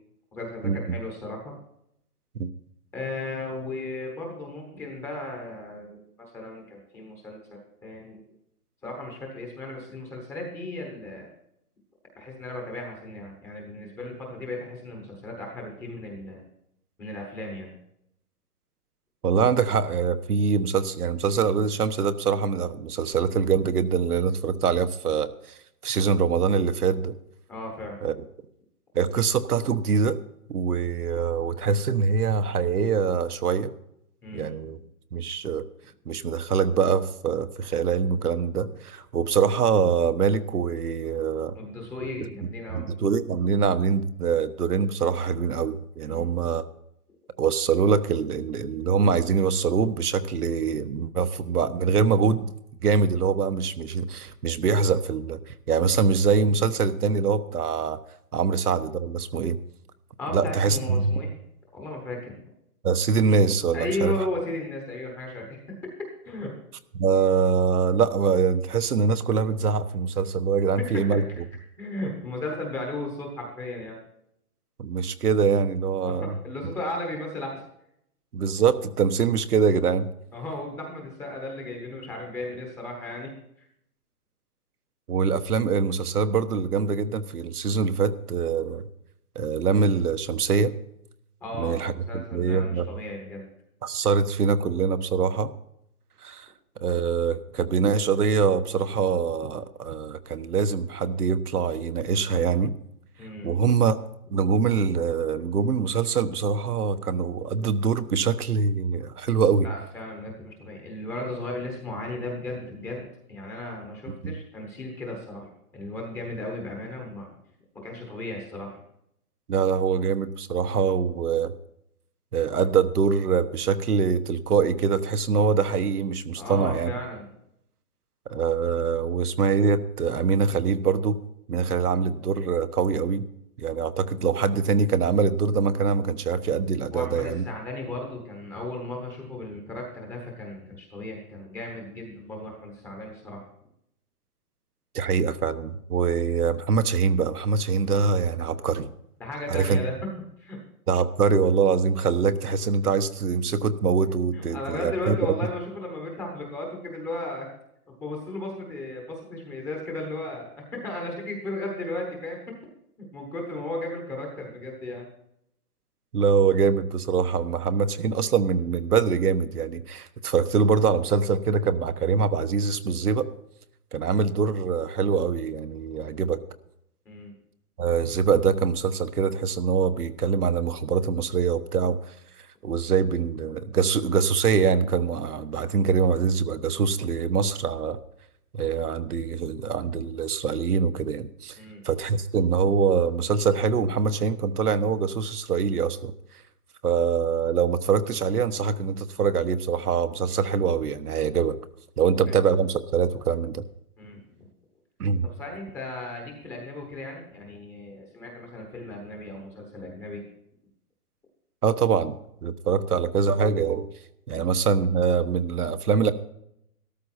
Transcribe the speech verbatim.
وجات لي مكان حلو الصراحة. آه وبرضه ممكن بقى مثلا كان في مسلسل تاني، صراحة مش فاكر اسمه يعني، بس المسلسلات دي اللي بحس إن أنا بتابعها سن يعني يعني بالنسبة لي الفترة دي بقيت أحس إن المسلسلات أحلى بكتير من ال... من الأفلام يعني. والله عندك حق، يعني في مسلسل يعني مسلسل أولاد الشمس ده بصراحة من المسلسلات الجامدة جدا اللي أنا اتفرجت عليها في في سيزون رمضان اللي فات ده. اه فعلا. القصة بتاعته جديدة و... وتحس إن هي حقيقية شوية، مم. يعني مش مش مدخلك بقى في في خيال علمي والكلام ده. وبصراحة مالك و والدسوقي جامدين أوي. دول عاملين عاملين دورين بصراحة حلوين قوي، يعني مم. هم وصلوا لك ال- ال- اللي هم عايزين يوصلوه بشكل مف- من غير مجهود جامد، اللي هو بقى مش مش مش بيحزق في ال... يعني مثلا مش زي المسلسل التاني اللي هو بتاع عمرو سعد ده، ولا اسمه ايه؟ اه لا بتاع تحس اسمه اسمه إيه؟ والله ما فاكر. سيد الناس ولا مش أيوه عارف. هو سيد الناس، أيوه حاجة شبه كده. آه لا بقى، يعني تحس ان الناس كلها بتزعق في المسلسل، اللي هو يا جدعان في ايه مالكم؟ المسلسل بيعلوه الصوت حرفيا يعني. مش كده يعني اللي هو اللي صوته أعلى بيمثل أحسن. بالظبط التمثيل مش كده يا جدعان. اه وابن أحمد السقا ده اللي جايبينه مش عارف بيعمل إيه الصراحة يعني. والافلام المسلسلات برضو اللي جامده جدا في السيزون اللي فات آه، آه، لام الشمسيه من اه الحاجات المسلسل اللي ده مش هي طبيعي بجد. اثرت فينا كلنا بصراحه. آه، كان بيناقش قضيه بصراحه، آه، كان لازم حد يطلع يناقشها يعني. مم. وهم نجوم ال- نجوم المسلسل بصراحه كانوا قد الدور بشكل حلو قوي. لا فعلا بجد مش طبيعي الولد الصغير اللي اسمه علي ده، بجد بجد يعني انا ما شفتش تمثيل كده الصراحه، الواد جامد قوي بامانه، وما ما كانش طبيعي الصراحه. لا لا هو جامد بصراحه، أدى الدور بشكل تلقائي كده، تحس إن هو ده حقيقي مش مصطنع اه يعني. فعلا. آه واسمها إيه ديت أمينة خليل برضو، أمينة خليل عملت دور قوي قوي، يعني أعتقد لو حد تاني كان عمل الدور ده مكانها ما كانش عارف يأدي الأداء ده واحمد يعني. السعداني برضه كان اول مره اشوفه بالكاركتر ده، فكان كانش طبيعي، كان جامد جدا برضه احمد السعداني الصراحه. دي حقيقة فعلا. ومحمد شاهين بقى، محمد شاهين ده يعني عبقري. ده حاجه عارف تانية انت، ده. ده عبقري والله العظيم، خلاك تحس ان انت عايز تمسكه تموته وت... انا لغايه يعني دلوقتي والله بشوفه لما بيفتح لقاءاته كده اللي هو ببص له بصمه بصمه اشمئزاز كده اللي هو انا شاكك فيه لغايه دلوقتي فاهم. من كتر ما هو جاب الكاركتر بجد يعني. لا هو جامد بصراحة، محمد شاهين أصلا من من بدري جامد يعني. اتفرجت له برضه على مسلسل كده كان مع كريم عبد العزيز اسمه الزيبق، كان عامل دور حلو قوي يعني يعجبك. مم. آه، الزيبق ده كان مسلسل كده تحس إن هو بيتكلم عن المخابرات المصرية وبتاعه، وإزاي بين جاسو- جاسوسية يعني، كان مع- باعتين كريم عبد العزيز يبقى جاسوس لمصر آه، عند عند الإسرائيليين وكده يعني. مم. فتحس إن هو مسلسل حلو، ومحمد شاهين كان طالع إن هو جاسوس إسرائيلي أصلا. فلو ما اتفرجتش عليه انصحك ان انت تتفرج عليه، بصراحة مسلسل حلو قوي يعني هيعجبك لو انت متابع بقى مسلسلات وكلام من ده. مم. طب صحيح انت ليك في الاجنبي وكده يعني يعني سمعت مثلا فيلم اجنبي او مسلسل اجنبي؟ اه طبعا اتفرجت على كذا حاجة يعني. يعني مثلا آه، من الافلام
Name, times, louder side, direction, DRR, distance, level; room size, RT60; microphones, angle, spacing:
voice 1, 0.3-1.6 2.9-6.0 6.3-8.2 8.8-11.3 12.2-16.4 17.0-17.7 27.5-28.0 34.2-34.5 41.5-42.9 46.1-46.3 60.2-61.3 61.7-62.4 63.7-65.6 66.2-66.5 71.1-71.2 71.8-74.0 76.0-77.6 80.3-83.3 91.4-91.8 92.1-93.5 103.2-103.6 109.6-117.3 117.7-118.8 126.3-127.3 136.9-143.5 149.2-150.1 150.4-150.6 154.3-157.5 158.0-162.4 163.1-165.1 177.1-177.3 191.6-191.8 202.3-202.4 204.0-204.2 205.2-210.2 214.3-214.4, left 2 dB, 5° left, 0 dB, 1.0 m, -35 dB
voice 2, 19.2-25.6 25.8-27.1 28.0-28.1 28.9-30.2 30.5-33.7 34.3-34.8 35.1-35.6 36.1-41.5 42.2-42.3 42.7-46.6 47.4-52.5 52.8-58.0 58.3-59.6 60.3-61.2 62.8-64.1 66.9-71.2 74.8-76.4 78.3-80.1 85.1-88.8 89.3-90.7 91.6-92.9 93.8-95.5 96.2-96.5 96.8-102.7 103.4-104.0 104.3-109.7 114.2-114.3 119.5-121.5 122.3-126.9 128.3-131.2 131.5-133.2 133.6-137.4 144.9-148.9 149.5-149.8 150.9-155.3 166.1-173.3 173.9-176.4 177.8-182.1 182.6-188.0 188.5-191.6 191.8-196.1 196.8-201.6 202.0-203.7 205.0-205.3 211.6-213.9 214.3-216.1, right 6 dB, 75° right, 10 dB, 1.2 m, -24 dB
13.0 x 12.5 x 4.3 m, 0.75 s
hypercardioid pair, 165°, 46 cm